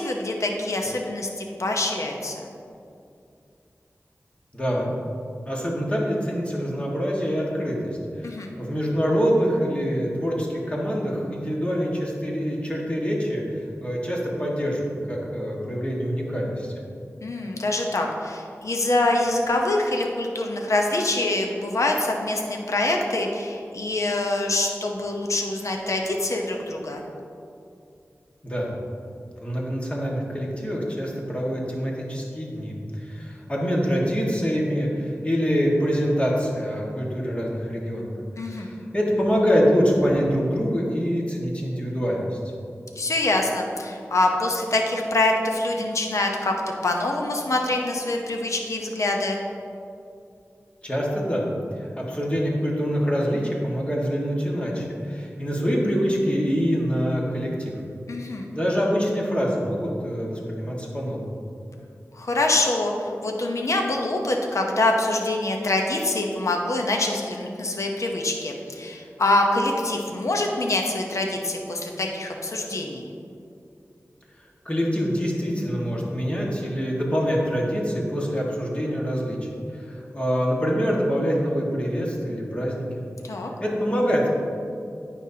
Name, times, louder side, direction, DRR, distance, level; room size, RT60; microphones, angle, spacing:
voice 1, 0.0-2.4 8.2-8.5 17.2-27.0 38.4-38.7 43.0-46.5 46.8-49.4 58.1-58.5 62.1-73.1 83.2-83.5, left 2 dB, 70° left, 1 dB, 0.8 m, -25 dB
voice 2, 4.5-5.0 5.5-16.7 28.4-28.7 29.4-38.1 38.4-42.4 50.8-51.5 51.8-57.7 58.5-61.2 74.7-83.1 83.6-84.3, equal, 20° left, -3 dB, 1.6 m, -25 dB
9.2 x 5.4 x 2.8 m, 2.5 s
cardioid pair, 45°, 5 cm